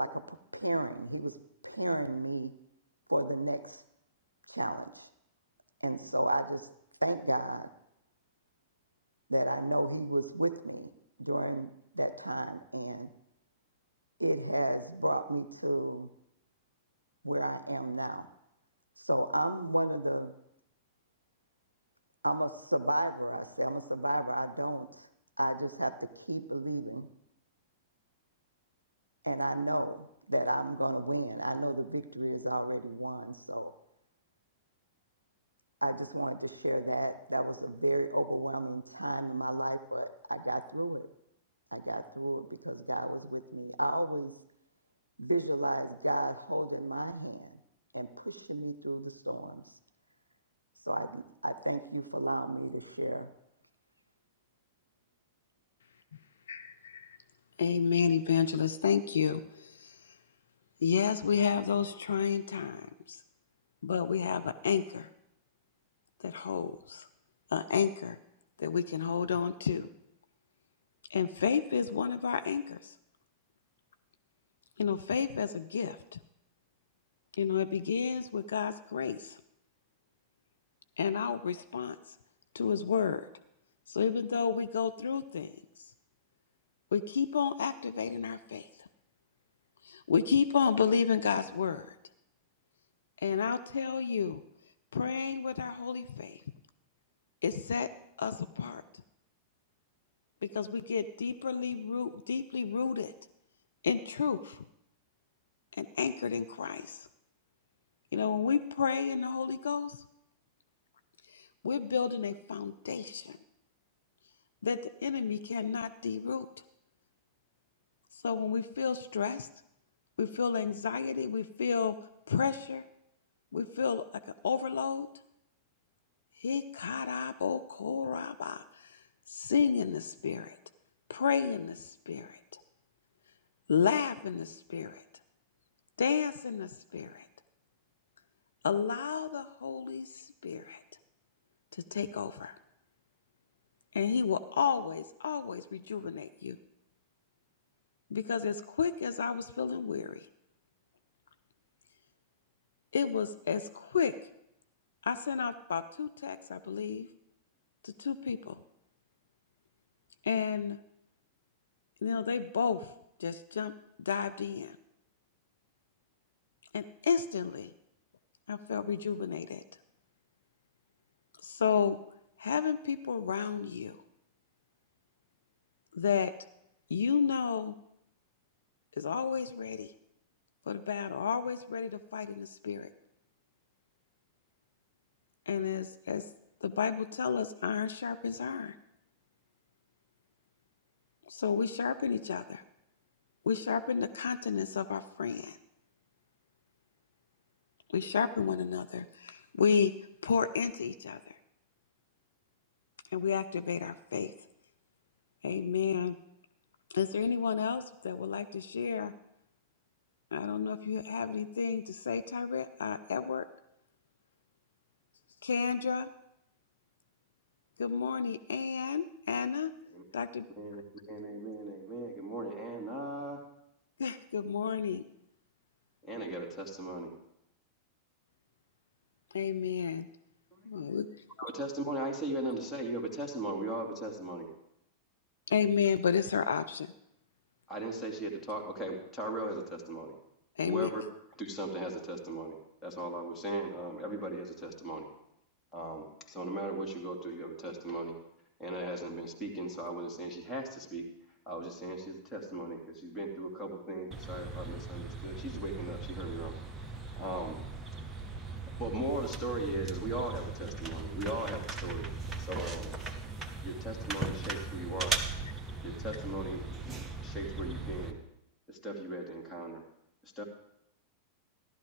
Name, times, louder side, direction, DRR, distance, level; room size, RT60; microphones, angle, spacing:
voice 1, 0.0-1.4 1.6-2.5 3.1-3.8 4.5-5.1 5.8-6.7 7.0-7.7 9.3-10.9 11.2-13.1 14.2-16.1 17.2-18.3 19.0-20.3 22.2-25.1 25.4-27.1 29.2-33.7 35.8-41.1 41.7-44.3 45.2-47.5 47.9-49.6 50.9-53.3, right 1 dB, 85° right, 12 dB, 0.4 m, -32 dB
voice 2, 56.5-57.2 57.6-60.2 60.8-63.2 63.8-65.1 66.2-67.1 67.5-68.2 68.6-69.9 71.1-73.0 74.8-76.2 77.4-79.4 81.0-82.2 82.5-83.3 83.9-85.5 85.8-85.9 86.9-88.9 89.8-92.0 93.2-94.4 94.9-96.4 97.4-97.9 98.2-98.8 100.4-103.1 103.8-104.6 105.7-107.1 108.1-110.0 111.3-113.4 114.6-116.5 118.1-119.5 120.2-122.0 122.3-122.8 123.5-125.1 126.4-130.6 131.1-132.6 133.7-135.0 136.0-137.3 138.6-140.8 141.7-142.6 143.9-146.6 148.1-150.3 152.9-154.1 155.0-157.1 157.8-158.6 160.2-160.8 162.0-162.9 163.2-163.7 164.0-164.8 166.7-167.7 168.5-169.6 171.4-172.0 172.4-174.0 175.9-176.3 176.9-177.8 179.0-179.9 180.7-182.9 185.5-186.3 186.6-188.8 191.3-192.6 193.4-195.6 197.9-199.9 200.2-201.4 203.1-204.3 205.4-206.2 206.9-209.1 210.3-213.5 215.4-216.1 217.8-219.7 220.1-220.5 224.0-225.1 229.3-230.1 230.6-231.1 235.5-236.9 240.6-240.9, left 6 dB, 70° left, 12 dB, 0.4 m, -31 dB
voice 3, 220.6-223.4 226.0-227.1 230.5-230.9 231.4-234.5 237.7-240.2 240.6-241.0 241.4-242.6 242.8-245.1 245.7-248.2 248.6-251.1 251.5-256.5 257.2-257.6 258.8-262.1 262.4-262.9 263.6-265.2 265.8-266.7 267.2-268.2 268.7-269.8 270.2-270.4, right 1 dB, 15° left, 0 dB, 2.8 m, -38 dB
sound 1, 254.1-268.1, right 3 dB, 15° right, 1.1 m, -39 dB
15.0 x 11.5 x 3.7 m, 0.77 s
figure-of-eight pair, 90°, 0 cm